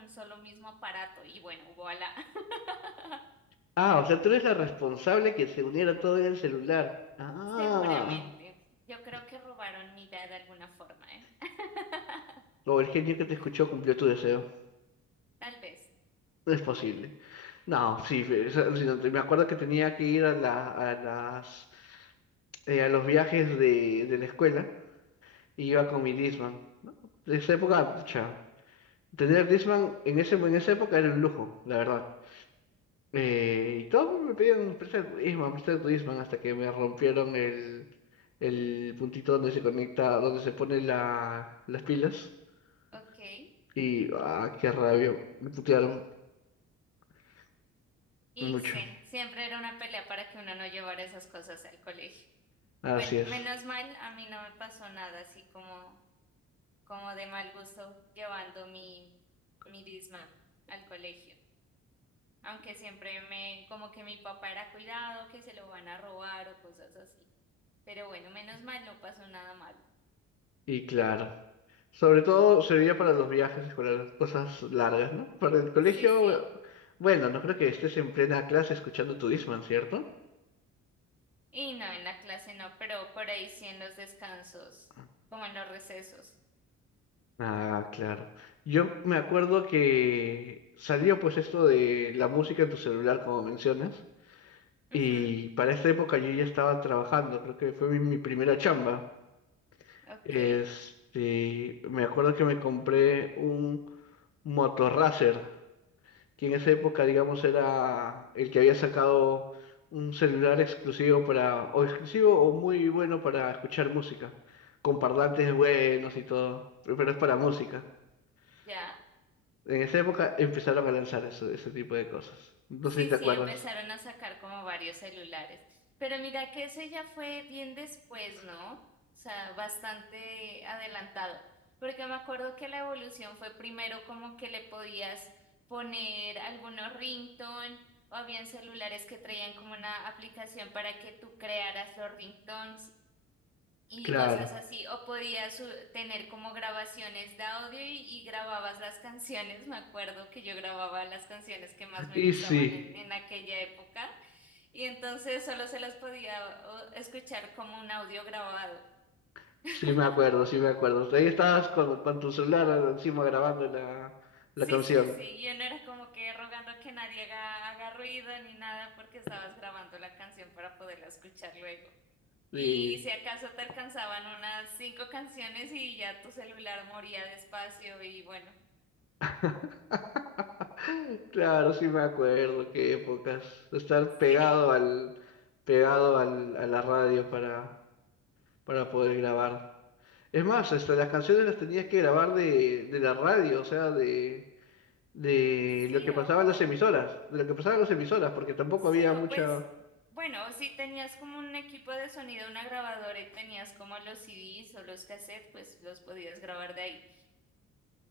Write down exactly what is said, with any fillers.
un solo mismo aparato y bueno, voilà. Ah, o sea, tú eres la responsable que se uniera todo en el celular. Ah. Seguramente. Yo creo que robaron mi idea de alguna forma, ¿eh? O el genio que te escuchó cumplió tu deseo. Tal vez. No es posible. No, sí, eso- sí, no, me acuerdo que tenía que ir a, la- a las, eh, a los viajes de, de la escuela y iba con mi Discman, ¿no? De esa época, pucha, tener Discman en ese, en esa época era un lujo, la verdad. Eh, y todos me pedían prestar tu Discman, prestar tu Discman, hasta que me rompieron el, el puntito donde se conecta, donde se pone la, las pilas. Ok. Y, ah, qué rabia, me putearon Y mucho. sí, siempre era una pelea para que uno no llevara esas cosas al colegio. Así Bueno, es. menos mal, a mí no me pasó nada así como, como de mal gusto llevando mi, mi Discman al colegio. Aunque siempre me, como que mi papá era cuidado, que se lo van a robar o cosas así. Pero bueno, menos mal no pasó nada malo. Y claro, sobre todo servía para los viajes escolares, cosas largas, ¿no? Para el Sí, sí. colegio, bueno, no creo que estés en plena clase escuchando tu Discman, ¿cierto? Y no, en la clase no, pero por ahí sí en los descansos, como en los recesos. Ah, claro. Yo me acuerdo que salió pues esto de la música en tu celular, como mencionas, Ujú. y para esta época yo ya estaba trabajando, creo que fue mi, mi primera chamba. Ok. Este, me acuerdo que me compré un Motorracer, que en esa época, digamos, era el que había sacado un celular exclusivo para, o exclusivo o muy bueno para escuchar música, con parlantes buenos y todo, pero es para música. Ya. En esa época empezaron a lanzar eso- ese tipo de cosas. No sé si Sí, te sí, acuerdas. empezaron a sacar como varios celulares. Pero mira que ese ya fue bien después, ¿no? O sea, bastante adelantado. Porque me acuerdo que la evolución fue primero como que le podías poner algunos ringtone o habían celulares que traían como una aplicación para que tú crearas los ringtones y Claro. cosas así. O podías u- tener como grabaciones de audio y, y grababas las canciones. Me acuerdo que yo grababa las canciones que más me Y gustaban en, sí, en aquella época. Y entonces solo se las podía o, escuchar como un audio grabado. sí me acuerdo, sí me acuerdo. Ahí estabas con, con tu celular encima grabando la, la Sí, sí, sí. canción. Yo no era como que rogando que nadie haga, haga ruido ni nada porque estabas grabando la canción para poderla escuchar luego. Y si Y acaso te alcanzaban unas cinco canciones y ya tu celular moría despacio y bueno. claro, sí me acuerdo, qué épocas. Estar pegado Sí, al, pegado al, a la radio para, para poder grabar. Es más, hasta las canciones las tenías que grabar de, de la radio, o sea, de, de lo que sí, pasaba en las o, emisoras, de lo que pasaba en las emisoras, porque tampoco sí, había o pues, mucha... bueno, si tenías como un equipo de sonido, una grabadora y tenías como los C Ds o los cassettes, pues los podías grabar de ahí.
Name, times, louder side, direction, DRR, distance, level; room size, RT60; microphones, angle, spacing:
voice 1, 0.0-3.2 7.6-8.5 8.9-12.2 13.3-13.4 15.4-15.8 42.9-43.5 48.4-52.2 52.9-56.0 56.9-59.1 59.6-60.3 60.7-61.3 62.4-67.1 67.9-69.7 76.0-76.4 81.5-84.9 85.3-86.3 94.9-95.3 100.1-100.6 118.7-119.0 123.0-128.8 129.2-131.4 131.8-135.3 135.7-137.8 138.1-142.9 143.9-158.8 159.6-160.0 164.7-171.8 172.5-178.6 184.3-184.6 195.9-196.7 198.9-199.5 200.1-207.3, equal, 5° right, 2 dB, 1.7 m, -42 dB
voice 2, 3.8-6.9 7.2-8.2 12.7-14.4 16.5-22.1 22.7-24.7 25.2-25.3 25.6-26.6 26.8-26.9 27.3-28.3 29.2-32.0 32.3-32.4 33.1-37.8 38.4-42.3 43.8-46.0 48.4-48.8 52.8-53.4 70.7-71.3 71.9-76.4 77.0-80.0 85.0-85.1 87.4-94.0 94.9-99.0 99.9-100.0 100.3-103.8 104.4-105.5 106.4-109.4 109.9-114.3 114.8-117.8 119.7-122.4 122.7-123.5 144.0-144.5 152.1-152.7 159.7-164.1 164.6-165.1 172.5-172.9 179.2-179.6 179.9-180.0 180.8-185.1 185.7-187.7 188.7-189.6 190.3-194.4 195.1-199.6, left 9 dB, 55° left, 9 dB, 0.8 m, -27 dB
18.5 x 6.2 x 3.6 m, 0.98 s
cardioid pair, 90°, 30 cm